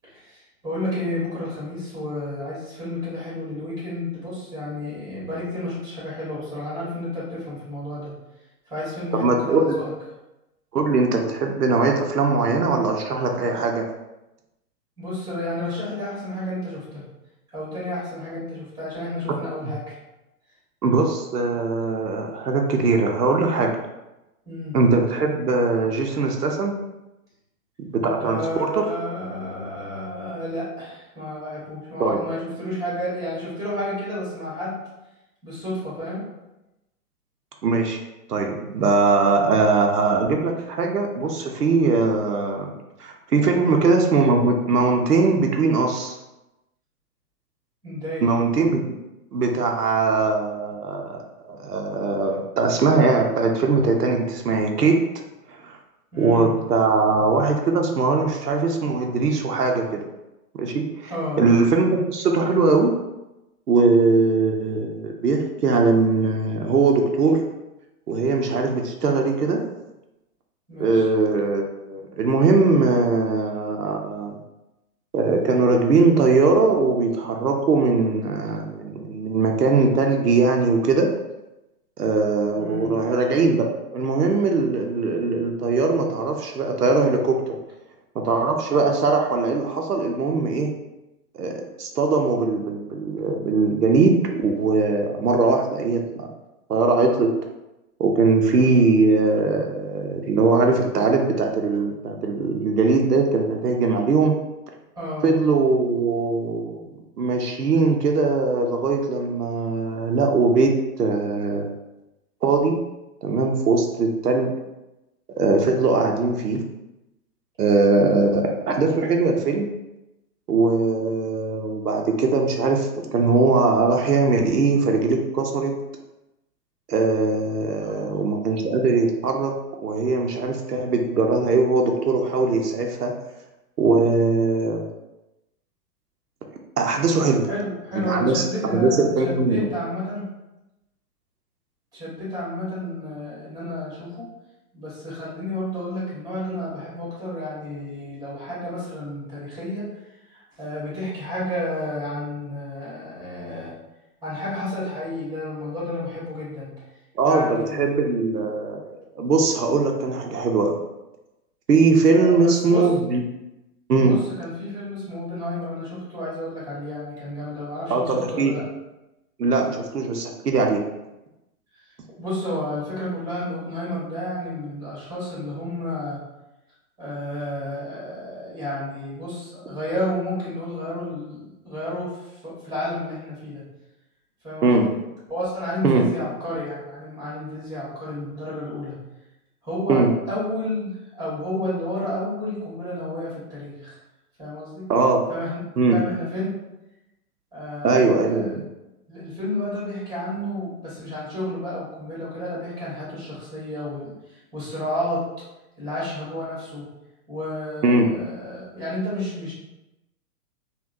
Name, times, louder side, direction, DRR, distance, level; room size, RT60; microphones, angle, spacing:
voice 1, 0.0-8.1 8.7-9.9 15.0-17.1 17.5-20.0 24.4-24.8 28.2-34.8 35.4-36.2 43.4-43.7 47.8-48.3 56.1-56.6 61.1-61.5 70.7-71.1 82.6-83.0 104.9-105.3 127.8-128.2 137.5-140.3 141.9-144.3 144.7-149.9 150.3-153.7 154.2-156.7 157.2-158.1 162.1-162.9 164.0-168.6 172.2-176.2 177.0-183.6 184.4-184.9 185.3-189.0 189.6-194.0 194.4-194.9 195.3-195.6 195.9-196.5 197.5-198.6 199.1-205.3 205.8-206.9 207.3-209.5, left 1 dB, 10° right, -7 dB, 1.3 m, -31 dB
voice 2, 9.1-9.6 10.7-13.9 19.6-19.7 20.8-23.8 24.7-26.7 27.9-28.8 32.0-32.2 37.6-38.0 38.3-42.7 43.0-46.2 48.2-49.0 49.3-55.0 55.5-55.8 56.2-60.0 60.6-61.1 61.4-62.9 63.7-67.4 68.1-69.6 70.8-74.3 75.1-81.1 82.0-87.6 88.2-90.7 91.3-96.3 96.7-97.3 98.0-104.3 105.2-106.8 107.2-111.7 112.4-112.8 113.2-114.5 115.4-116.6 117.6-119.7 120.5-125.7 126.9-129.5 129.8-133.1 133.8-134.8 136.8-137.5 137.9-138.4 138.7-139.7 157.2-160.8 161.7-163.2 163.9-164.2 167.9-168.5 169.4-170.8 184.6-184.9 185.8-186.0 189.9-190.1 194.9-195.2 195.8-196.0 197.8-198.6 207.8-208.1, right 3 dB, 90° right, 2 dB, 0.6 m, -20 dB
3.6 x 2.2 x 2.5 m, 0.96 s
figure-of-eight pair, 120°, 46 cm